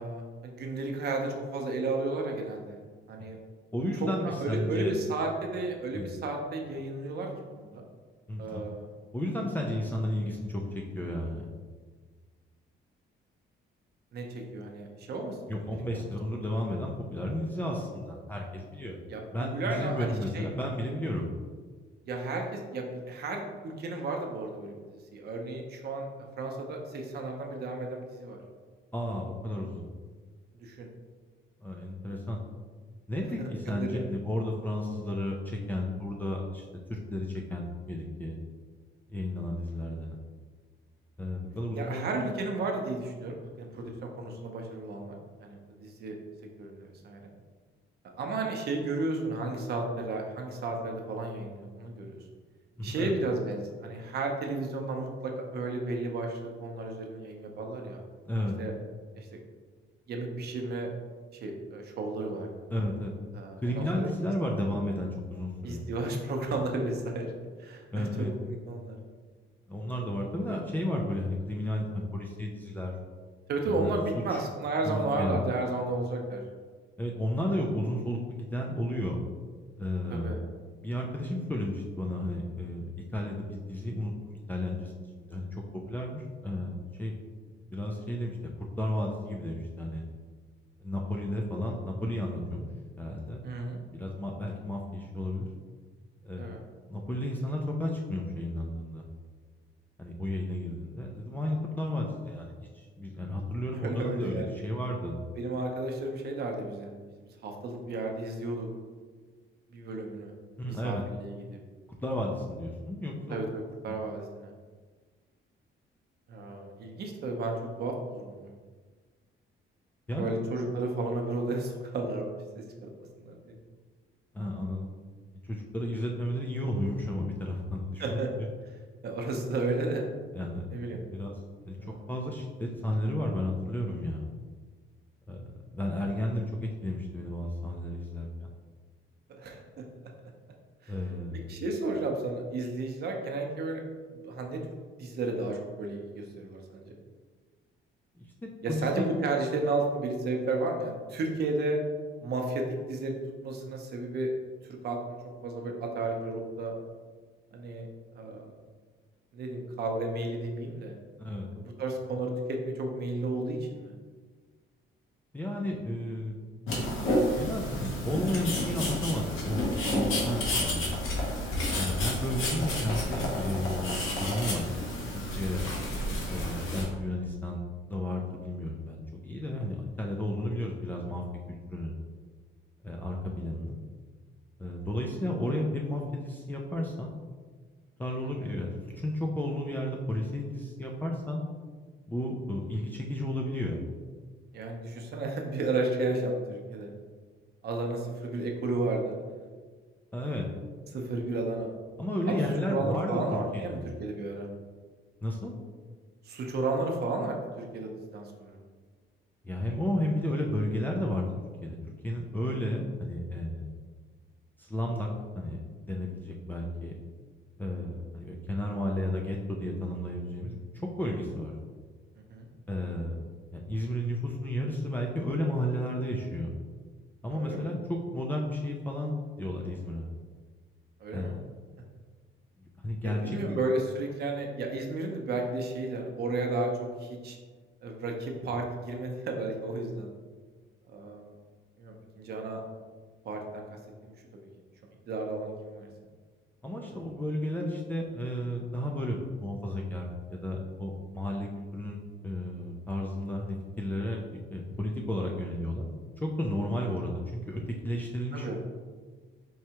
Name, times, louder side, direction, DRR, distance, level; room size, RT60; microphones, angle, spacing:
voice 1, 0.0-2.8 3.1-3.4 4.0-7.8 8.4-8.9 14.1-16.1 19.1-20.5 22.1-26.1 26.4-28.4 30.6-30.9 33.4-34.0 41.8-46.2 46.6-47.2 48.2-52.2 52.8-58.0 58.6-58.7 59.2-59.4 60.1-60.9 61.4-62.5 63.3-64.1 65.6-67.3 67.6-69.0 73.5-76.4 80.1-80.4 93.4-93.8 96.4-96.6 103.7-104.5 105.4-106.9 107.2-108.7 109.7-110.3 110.6-111.6 113.3-114.5 116.3-118.5 120.2-122.9 123.2-123.6 128.0-128.3 129.0-130.0 130.7-131.0 131.8-132.1 139.3-139.8 140.8-141.0 141.5-143.8 144.1-144.6 144.9-147.0 148.6-151.8 152.2-154.3 154.6-155.2 155.4-156.7 157.5-157.9 158.1-158.5 159.3-161.0 161.6-163.9 188.4-188.6 194.5-196.9 197.6-199.2 200.9-201.7 202.3-202.4 202.7-204.5 206.2-208.6 222.3-222.5 227.3-227.7 231.0-231.4 233.0-237.4 237.8-240.1 240.9-241.3 241.8-242.6 243.2-243.6 244.0-244.5 245.1-245.9 246.9-247.0 258.3-258.6, right 2 dB, 50° right, 2 dB, 0.6 m, -33 dB
voice 2, 3.7-4.9 5.9-6.1 8.3-8.6 9.1-11.5 15.5-19.0 19.3-21.3 28.9-29.9 31.6-32.4 33.1-38.4 39.1-40.2 41.2-42.1 52.8-53.1 58.3-58.6 62.7-63.1 63.6-65.9 67.9-68.3 69.7-72.9 73.7-73.9 74.3-74.4 74.8-75.4 77.0-79.2 79.8-80.4 80.8-84.9 85.2-87.1 87.7-90.0 90.8-92.7 93.0-93.4 93.9-95.5 96.2-96.5 96.9-99.1 100.0-105.2 110.6-111.0 112.0-113.4 113.9-114.0 120.1-120.4 124.3-124.9 125.4-128.5 130.3-131.3 131.6-131.8 132.1-134.3 135.3-135.4 135.7-138.5 140.9-141.6 148.2-149.1 161.2-161.5 165.3-166.4 167.4-171.0 171.7-174.8 175.1-175.7 176.3-177.6 177.9-181.2 181.7-181.9 182.8-183.8 184.6-187.1 188.0-191.4 192.1-193.8 200.1-200.5 202.0-203.4 203.7-203.8 205.2-205.5 209.4-211.3 211.6-211.8 212.0-213.7 214.6-217.0 217.6-220.6 221.0-221.5 222.7-223.2 223.5-226.5 227.2-230.1 231.1-231.6 232.8-233.6 246.6-254.2 254.5-255.9 256.2-258.6, left 1 dB, 10° left, -3 dB, 0.3 m, -33 dB
sound 1, 166.7-176.9, left 1 dB, 90° left, 1.1 m, -31 dB
4.7 x 3.2 x 2.9 m, 1.5 s
cardioid pair, 165°, 20 cm